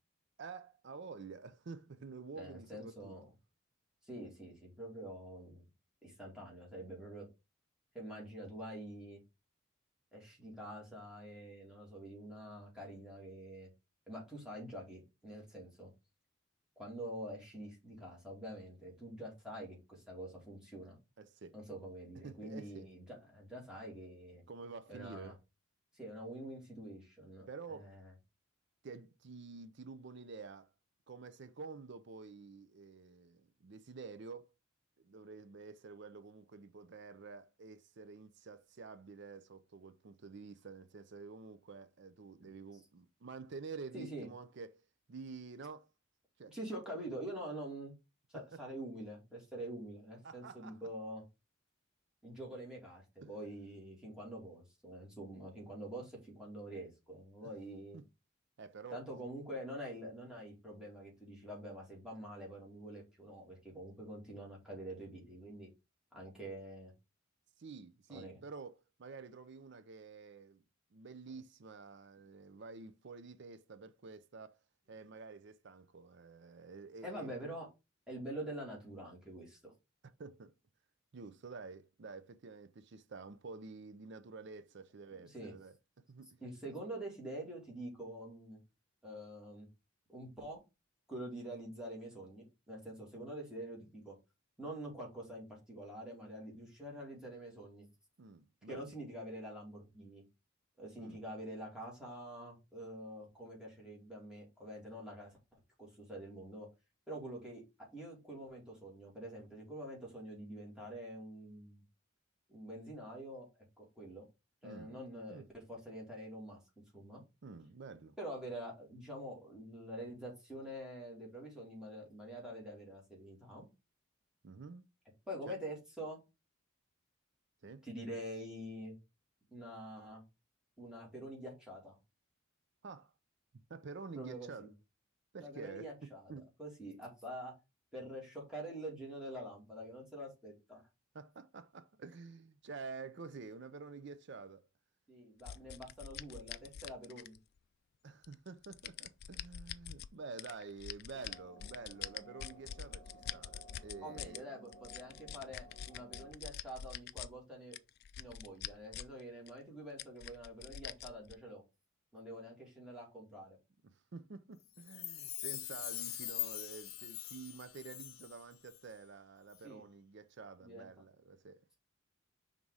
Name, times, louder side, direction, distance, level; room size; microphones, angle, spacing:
voice 1, 0.4-3.1 21.2-21.5 22.2-22.9 24.5-25.4 27.5-27.9 28.8-30.7 31.1-34.5 35.0-44.7 45.1-45.9 46.4-46.6 48.3-48.4 50.2-50.8 53.2-53.3 57.4-57.5 57.9-58.0 58.6-59.0 67.6-70.6 70.9-74.6 74.9-77.3 80.2-80.5 81.1-85.7 86.1-86.4 98.2-98.9 101.0-101.2 114.6-115.0 115.3-115.4 117.4-118.1 124.4-124.8 125.5-125.6 127.6-127.8 132.8-133.1 133.7-134.7 135.3-136.5 141.1-144.6 148.0-154.5 163.8-171.6, right 4 dB, 55° right, 0.5 m, -49 dB
voice 2, 2.4-3.2 4.0-5.6 6.0-7.3 7.9-9.2 10.1-13.7 14.1-15.9 16.8-21.0 21.5-24.4 24.9-25.3 25.9-28.1 42.4-42.5 43.9-44.3 46.5-47.9 48.3-51.2 52.2-58.0 58.9-65.7 66.1-66.9 68.1-68.4 77.0-77.7 78.1-79.6 85.1-85.6 86.4-88.6 89.0-89.7 90.1-90.6 91.1-94.2 94.6-97.9 98.7-100.2 100.8-105.4 105.8-106.7 107.1-107.6 107.9-111.8 112.5-113.5 113.8-114.2 114.6-116.6 116.9-117.2 118.2-123.7 125.3-126.2 127.8-129.0 129.5-130.2 130.8-132.0 134.1-134.7 135.4-137.5 137.9-140.8 145.1-147.4 154.0-157.8 158.2-161.6 162.1-163.6 169.6-169.8 170.6-170.8, right 1 dB, 5° right, 2.4 m, -46 dB
sound 1, 145.4-147.6 148.2-150.1 150.4-154.4 154.7-157.3 157.7-159.2 159.5-159.6 160.0-161.3, left 10 dB, 50° left, 0.3 m, -45 dB
sound 2, 151.1-156.3, equal, 30° left, 1.8 m, -57 dB
Chime, 164.8-168.4 168.7-168.8, left 13 dB, 80° left, 0.7 m, -42 dB
5.5 x 3.7 x 4.7 m
head